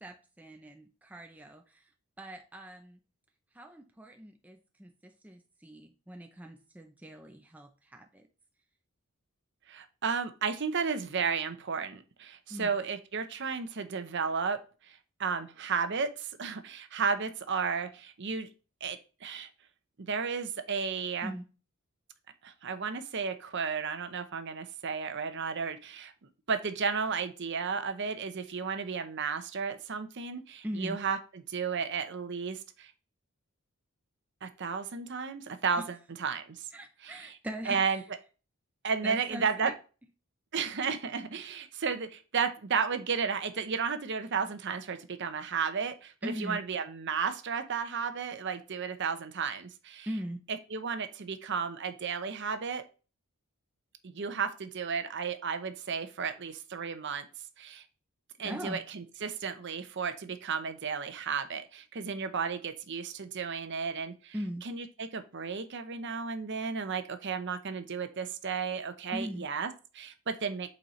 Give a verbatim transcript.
steps in and cardio. But um, how important is consistency when it comes to daily health habits? Um, I think that is very important. So Mm, if you're trying to develop um, habits, habits are you. It, there is a mm, I want to say a quote. I don't know if I'm going to say it right or not. Or, but the general idea of it is if you want to be a master at something, you mhm. have to do it at least a thousand times, a thousand times. That And and then that it, sounds that that great. so th that that would get it it you don't have to do it a thousand times for it to become a habit, but if you wanna Mhm, be a master at that habit, like, do it a thousand times. mhm, If you want it to become a daily habit, you have to do it, I I would say, for at least three months and do oh, it consistently for it to become a daily habit, because then your body gets used to doing it, and mm, can you take a break every now and then and like, "Okay, I'm not gonna do it this day." "Okay, mm, yes." But then make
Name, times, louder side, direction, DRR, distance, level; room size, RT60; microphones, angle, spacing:
voice 1, 0.0-1.9 2.2-3.0 3.5-8.3 12.5-12.7 21.2-21.4 30.6-31.0 36.7-38.0 39.0-39.5 46.2-46.6 50.1-50.4 58.4-58.8 64.3-64.7 69.1-69.5, equal, 5° right, 4 dB, 0.5 m, -41 dB
voice 2, 9.7-14.6 14.9-18.5 18.8-19.5 20.0-21.3 22.4-26.1 26.5-31.2 31.5-32.9 34.4-36.6 37.0-37.3 37.7-38.0 38.8-39.7 40.5-50.1 50.7-52.8 54.0-57.2 57.6-57.8 58.4-64.3 64.6-70.7, right 5 dB, 50° right, 9 dB, 0.7 m, -33 dB
8.2 x 4.2 x 3.1 m, 0.34 s
head